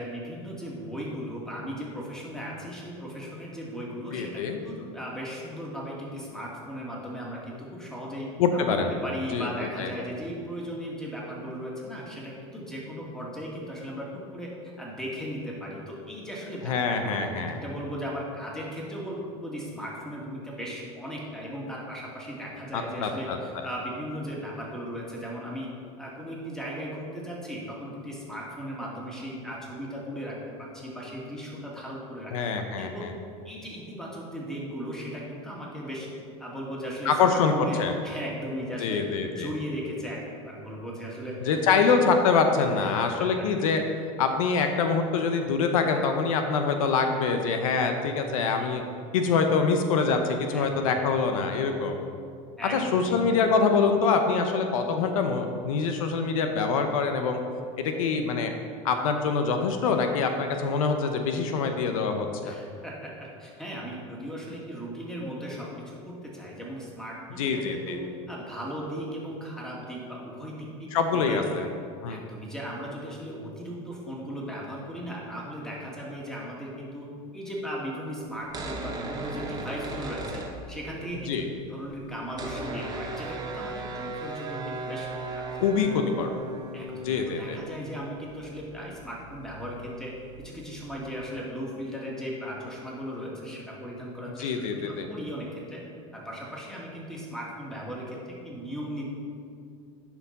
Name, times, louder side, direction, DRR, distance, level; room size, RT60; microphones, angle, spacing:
voice 1, 0.0-8.3 8.7-14.5 14.8-17.2 17.5-25.7 26.0-33.1 33.4-36.1 36.4-39.0 39.3-41.9 42.7-43.5 50.5-51.0 52.6-53.2 62.4-71.6 72.1-77.1 77.3-81.4 81.7-85.1 85.3-85.4 85.9-86.3 86.7-90.1 90.4-95.8 96.1-99.1, equal, 5° left, -4 dB, 2.0 m, -37 dB
voice 2, 4.1-4.6 8.4-8.9 9.3-9.5 9.8-9.9 16.7-17.6 22.7-23.4 32.3-33.1 37.1-37.9 38.8-39.5 41.4-43.8 44.2-48.8 49.1-51.9 52.7-57.4 57.8-58.5 58.8-62.5 67.4-68.0 70.9-71.6 72.0-72.2 81.3-81.4 85.6-86.3 87.0-87.6 94.4-95.1, left 5 dB, 90° left, 5 dB, 0.7 m, -25 dB
sound 1, 78.4-81.1 81.4-81.5 81.7-91.1, right 2 dB, 25° right, 1.0 m, -37 dB
11.0 x 4.5 x 4.0 m, 2.3 s
supercardioid pair, 105°, 17 cm